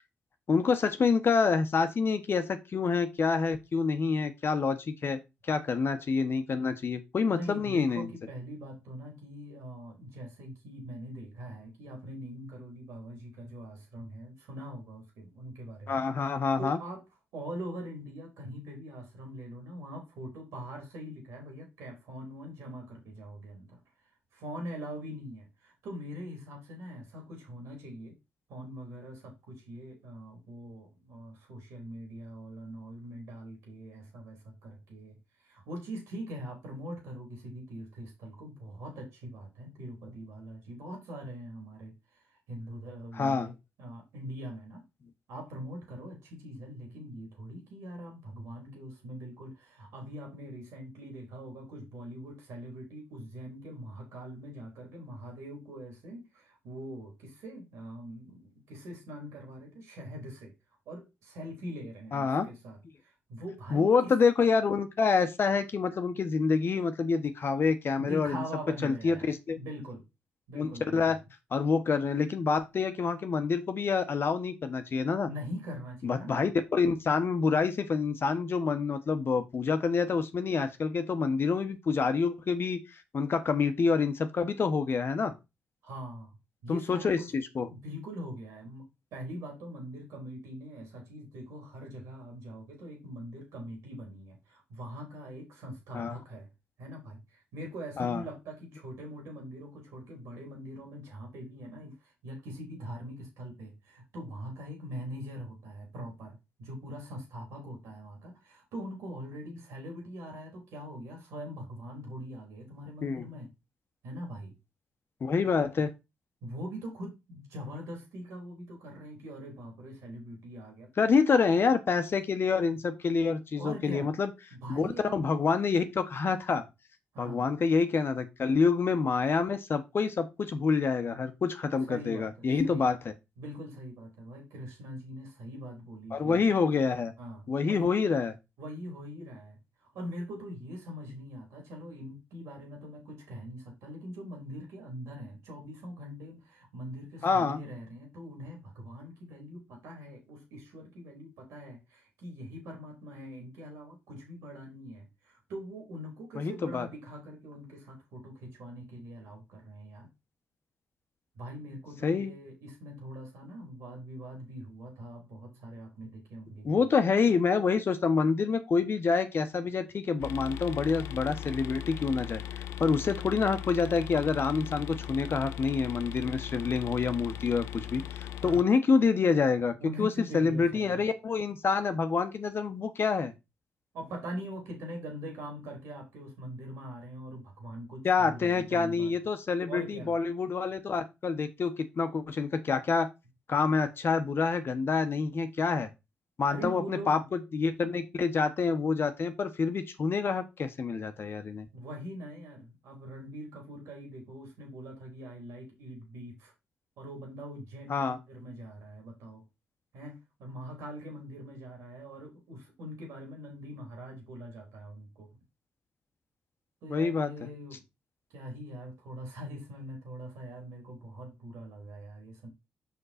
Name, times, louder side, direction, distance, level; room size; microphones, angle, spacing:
voice 1, 0.5-5.2 5.5-8.1 15.9-16.8 43.2-43.5 62.1-62.5 63.7-68.4 68.8-69.6 70.5-71.2 71.5-75.3 76.0-82.8 83.1-85.3 86.7-87.7 95.9-96.2 98.0-98.2 113.0-113.3 115.2-115.9 121.0-124.3 124.7-126.6 127.2-133.0 136.1-137.1 137.5-138.3 147.2-147.6 156.3-156.9 162.0-162.3 166.6-183.3 188.0-193.1 193.5-195.9 196.4-201.7 207.9-208.2 216.9-217.5, left 5 dB, 55° left, 1.3 m, -27 dB
voice 2, 7.3-16.0 16.6-17.0 17.3-23.8 24.3-28.1 28.5-43.5 43.8-44.8 45.3-60.5 60.8-64.1 68.0-69.3 69.6-70.0 70.5-71.2 75.3-76.4 85.8-86.3 86.6-87.3 87.7-96.5 96.8-113.5 114.0-114.5 116.4-120.9 123.5-124.1 124.5-125.2 127.1-127.5 131.9-132.9 133.4-136.5 137.2-137.9 138.6-160.1 161.3-166.9 178.4-178.6 179.8-181.0 183.9-189.1 189.7-190.1 196.5-197.3 201.7-206.5 207.0-209.4 209.9-215.4 216.8-217.8 218.3-222.5, equal, 80° right, 3.4 m, -43 dB
sound 1, 170.2-178.6, left 10 dB, 80° left, 0.5 m, -39 dB
5.8 x 5.6 x 4.3 m
supercardioid pair, 45°, 5 cm